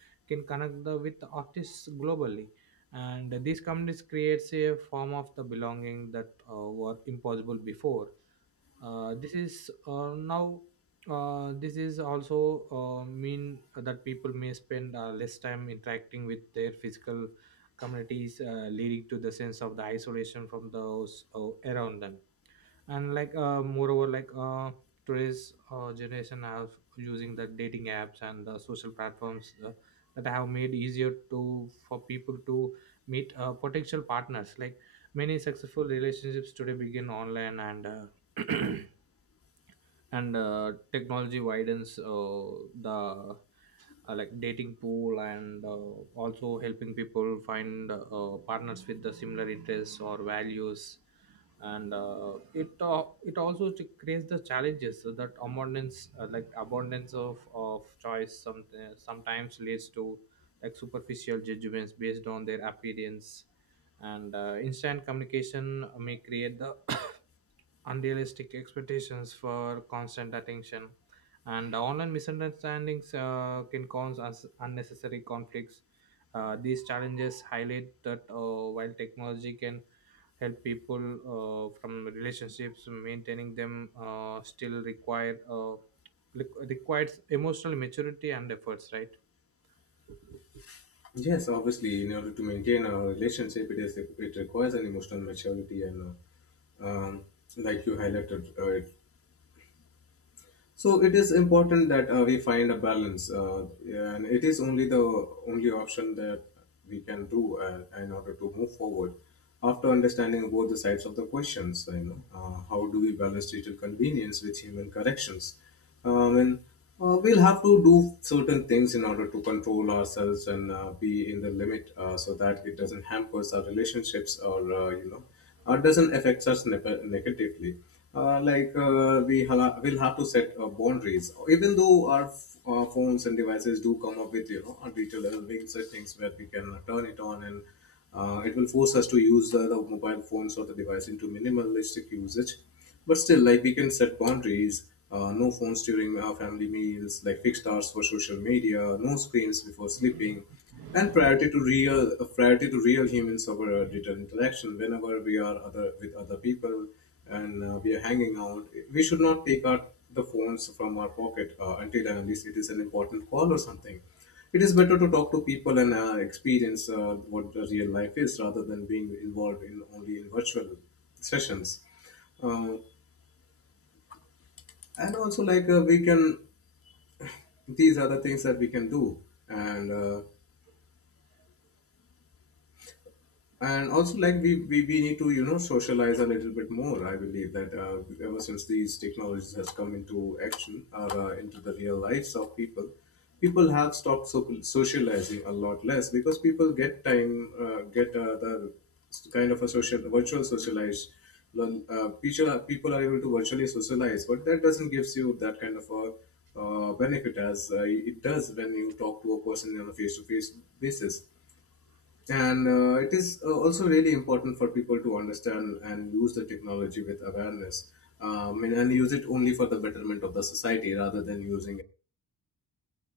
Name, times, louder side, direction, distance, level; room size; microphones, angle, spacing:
voice 1, 0.0-2.5 2.9-8.1 8.8-10.6 11.1-22.2 22.6-24.8 25.1-26.7 27.0-29.7 30.2-38.1 38.4-38.9 40.1-43.4 43.8-51.0 51.3-60.2 60.6-63.4 64.0-67.2 67.8-70.9 71.5-75.8 76.3-79.8 80.4-85.8 86.3-89.1 90.1-90.6 150.0-150.2 150.7-151.2 153.8-154.0 157.7-157.8, right 7 dB, 65° right, 1.1 m, -35 dB
voice 2, 91.1-96.2 96.8-97.2 97.6-98.8 100.8-106.4 106.9-109.1 109.6-115.5 116.0-116.6 117.0-125.2 125.7-127.8 128.1-132.3 132.6-137.6 138.1-142.6 143.1-144.8 145.1-150.4 150.9-156.9 157.3-159.8 160.1-164.0 164.5-170.8 171.2-171.8 172.0-172.8 175.0-176.4 177.2-177.4 177.7-179.2 179.5-180.2 182.8-182.9 183.6-192.9 193.4-198.7 199.1-201.1 201.5-206.1 206.5-210.5 210.8-211.2 212.3-217.8 218.2-221.8, left 5 dB, 35° left, 1.2 m, -27 dB
20.5 x 8.4 x 3.9 m
wide cardioid pair, 155°, 40 cm